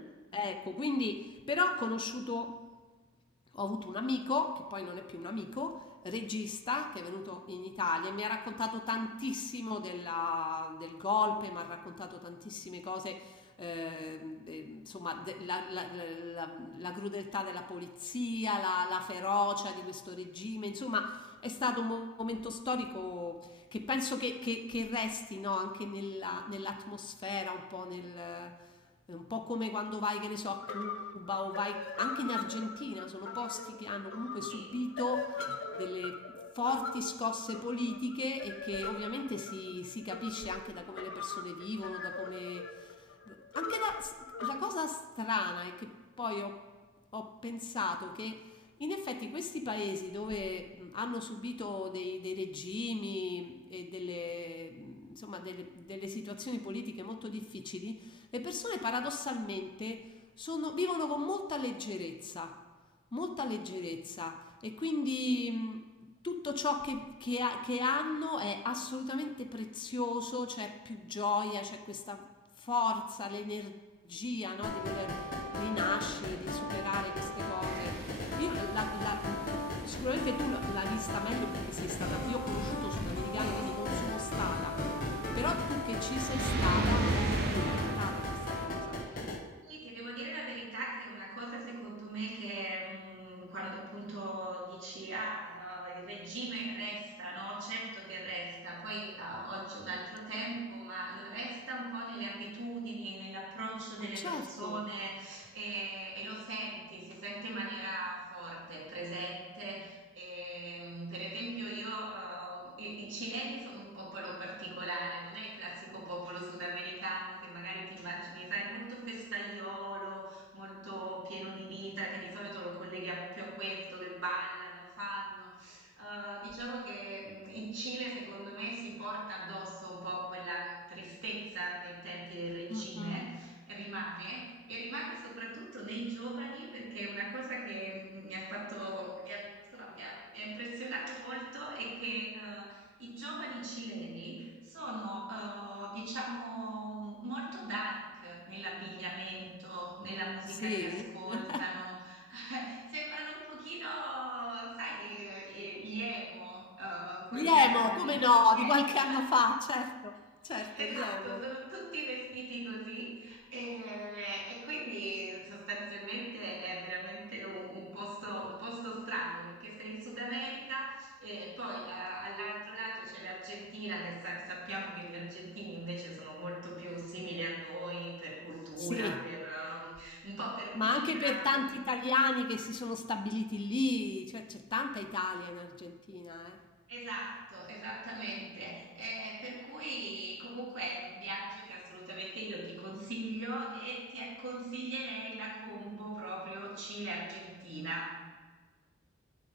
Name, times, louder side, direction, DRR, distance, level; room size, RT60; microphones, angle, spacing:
voice 1, 0.3-2.6 3.5-28.5 29.1-36.2 36.6-42.6 43.3-44.1 44.4-45.9 46.2-46.5 47.1-48.4 48.8-60.0 60.4-62.5 63.1-64.4 64.6-65.8 66.2-72.2 72.6-73.8 74.0-75.2 75.5-84.8 85.3-89.0 104.2-104.8 132.7-133.3 150.6-151.6 157.3-160.1 160.4-161.4 178.8-179.2 180.7-186.6, left 3 dB, 25° left, 7 dB, 0.4 m, -35 dB
sound 1, 30.6-44.5, left 5 dB, 70° left, 0.7 m, -41 dB
sound 2, 74.6-89.4, left 1 dB, 45° left, 0.9 m, -37 dB
sound 3, 77.6-88.7, right 2 dB, 55° right, 0.9 m, -37 dB
voice 2, 89.6-158.1 158.6-158.7 159.1-159.2 160.5-181.5 186.9-198.2, right 1 dB, 85° right, -5 dB, 2.9 m, -40 dB
9.5 x 7.0 x 3.5 m, 1.4 s
head